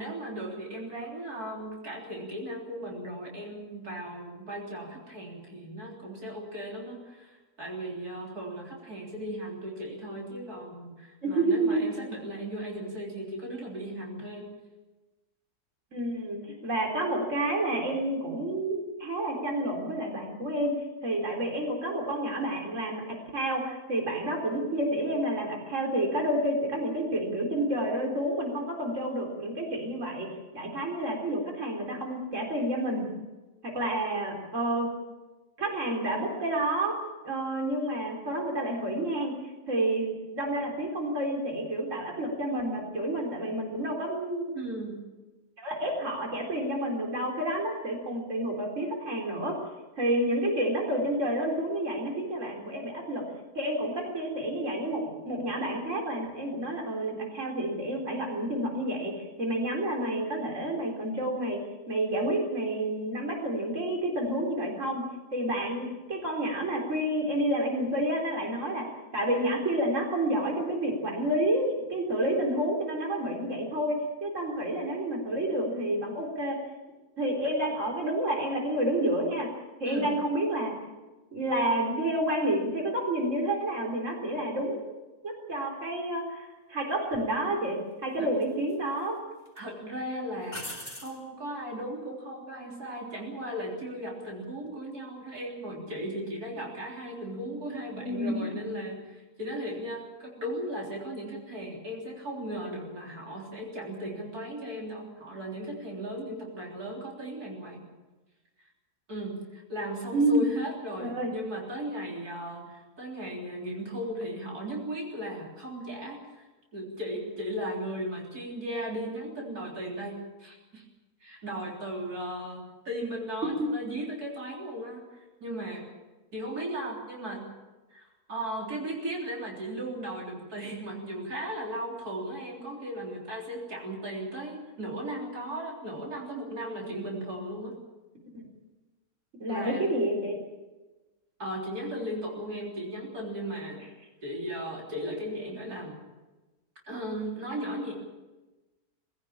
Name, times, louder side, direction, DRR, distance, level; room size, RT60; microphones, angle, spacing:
voice 1, 0.0-14.5 44.5-45.0 79.8-80.1 88.2-88.3 89.6-107.8 109.1-116.5 116.7-120.8 121.2-125.8 126.3-127.4 127.9-137.8 139.5-139.9 141.4-143.8 144.2-146.0 146.9-147.9, right 1 dB, 75° right, -2 dB, 4.2 m, -37 dB
voice 2, 11.2-11.8 15.9-20.8 21.0-33.1 33.6-34.9 35.6-36.9 37.2-39.3 39.7-44.5 45.6-49.6 50.0-53.3 53.5-61.6 61.9-65.1 65.3-68.8 69.1-76.6 77.2-79.5 79.8-80.7 81.3-84.8 85.2-89.2 98.0-98.7 110.1-110.4 111.0-111.3 123.6-123.7 136.9-137.0 138.3-138.4 139.4-140.4, right 1 dB, 50° right, 1 dB, 4.3 m, -29 dB
sound 1, 87.1-87.3 88.4-89.1 89.4-89.6 90.5-91.2 94.3-94.7, equal, 10° left, 4.6 m, -41 dB
21.5 x 16.0 x 8.7 m, 1.1 s
omnidirectional pair, 1.6 m